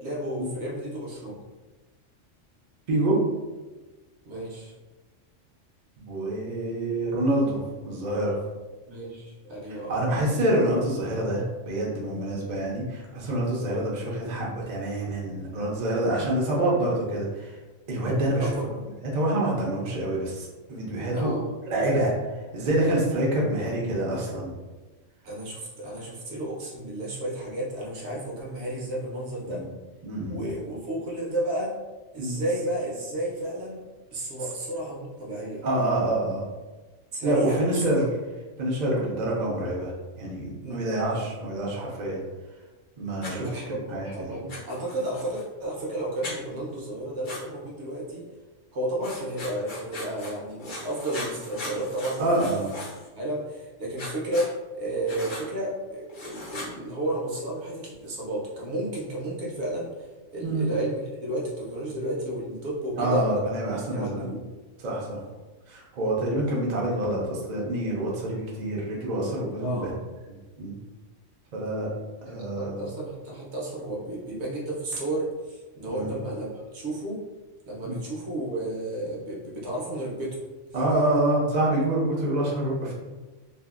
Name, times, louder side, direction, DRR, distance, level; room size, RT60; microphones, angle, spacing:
voice 1, 0.0-1.4 4.2-4.7 8.9-10.6 14.2-14.5 18.4-18.8 21.1-21.4 23.4-23.5 25.2-29.6 30.3-31.7 32.1-33.8 34.1-35.6 37.1-37.8 40.6-40.9 43.3-48.3 48.7-52.5 53.1-63.2 63.9-64.4 69.6-69.9 72.6-77.2 77.7-80.4 80.8-80.9, right 1 dB, 65° right, -3 dB, 0.9 m, -32 dB
voice 2, 2.9-3.2 6.0-8.4 9.9-17.6 17.9-18.6 19.1-21.3 21.7-22.1 22.5-24.6 29.4-29.6 30.0-30.5 32.2-32.4 35.6-36.5 37.2-38.1 38.6-42.2 43.0-43.6 43.9-44.3 52.2-52.7 60.4-60.7 63.0-64.3 64.8-65.2 65.7-69.9 70.3-70.7 71.5-71.9 72.2-72.8 75.9-76.1 77.8-77.9 80.7-82.9, right 1 dB, 50° right, -4 dB, 0.6 m, -26 dB
Writing, 43.2-43.3 44.5-45.4 46.2-46.4 47.2-47.4 49.0-50.3 50.6-53.1 54.0-54.5 55.1-55.4 56.1-56.7, left 2 dB, 50° left, 0.8 m, -38 dB
2.6 x 2.4 x 2.4 m, 1.2 s
omnidirectional pair, 1.3 m